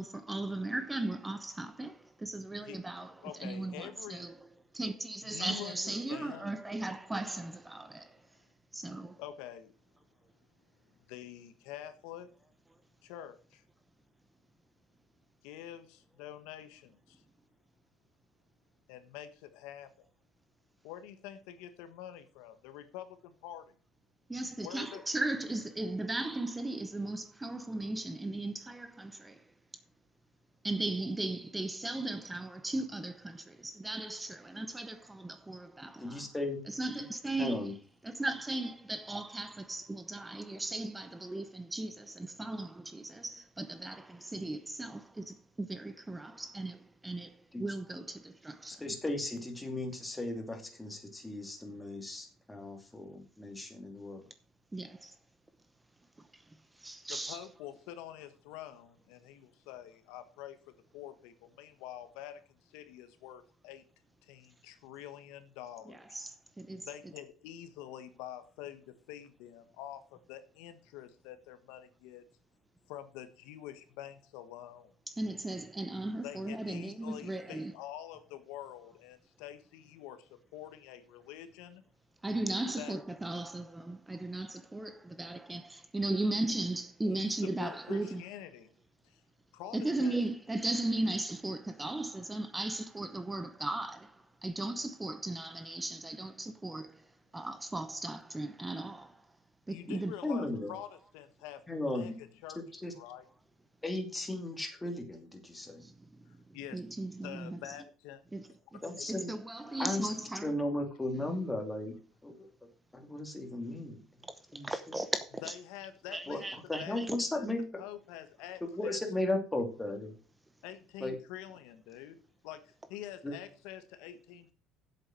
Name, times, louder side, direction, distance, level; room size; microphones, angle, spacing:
voice 1, 0.0-3.1 3.4-4.3 4.7-8.1 8.7-9.2 24.3-29.4 30.6-36.3 36.7-37.7 38.0-48.8 54.7-55.1 56.3-56.4 56.8-57.4 66.1-66.3 66.6-66.9 75.2-77.7 82.2-88.2 89.7-94.2 94.4-97.0 97.3-99.2 99.7-100.1 105.8-105.9 106.7-107.6 108.3-108.5 108.7-108.8 109.1-110.5 111.2-111.4 114.3-115.5 116.1-117.2, right 2 dB, 10° right, 0.9 m, -37 dB
voice 2, 3.2-4.3 5.3-6.5 9.2-9.7 11.1-12.3 13.0-13.6 15.4-17.2 18.9-20.0 20.8-23.7 24.6-25.0 57.1-63.8 64.2-66.2 66.8-72.2 72.9-74.9 76.2-81.8 82.8-83.0 87.1-87.3 87.6-88.7 89.0-89.2 89.5-90.2 99.7-102.6 102.9-103.3 106.3-106.8 107.2-108.2 108.9-109.1 109.7-109.8 115.4-117.5 117.8-119.0 120.6-122.2 122.4-124.5, left 11 dB, 85° left, 1.3 m, -47 dB
voice 3, 36.0-36.6 37.4-37.7 47.5-47.6 48.7-54.2 100.2-100.7 101.7-102.1 102.7-102.9 103.8-105.8 108.8-109.3 109.8-110.1 110.4-111.9 112.2-112.3 112.9-114.0 114.5-114.8 116.3-116.4 116.7-117.6 118.8-120.1 121.0-121.2 123.2-123.3, left 2 dB, 10° left, 2.6 m, -36 dB
7.9 x 7.4 x 7.6 m
cardioid pair, 120°, 0 cm